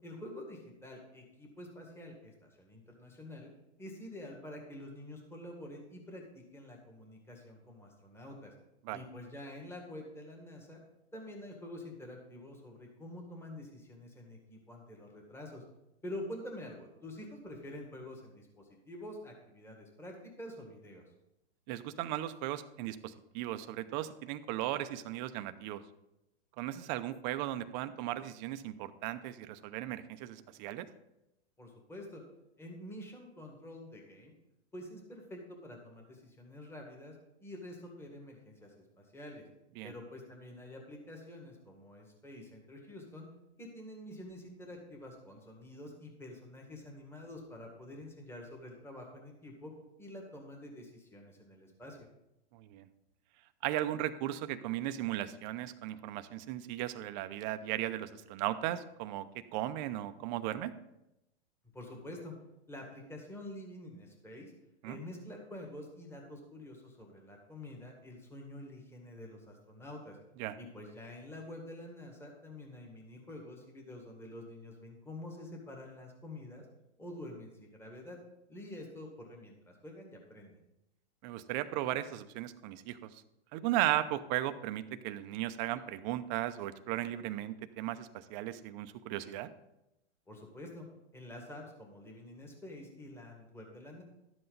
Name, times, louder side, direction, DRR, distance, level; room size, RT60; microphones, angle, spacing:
voice 1, 0.0-3.5 3.8-8.5 8.9-10.8 11.1-15.6 16.0-21.0 31.6-32.2 32.6-34.3 34.7-39.4 39.8-43.3 43.6-49.7 50.0-52.0 61.7-62.3 62.7-64.5 64.8-70.2 70.6-76.7 77.0-78.2 78.5-80.6 90.3-90.9 91.1-94.0, left 1 dB, 5° left, 1 dB, 1.8 m, -47 dB
voice 2, 21.7-25.8 26.6-30.9 39.8-39.9 52.5-52.9 53.6-60.7 64.8-65.0 70.4-70.6 81.2-83.1 83.5-89.5, right 13 dB, 40° right, 11 dB, 0.7 m, -36 dB
12.0 x 7.9 x 4.0 m, 0.88 s
hypercardioid pair, 130°, 34 cm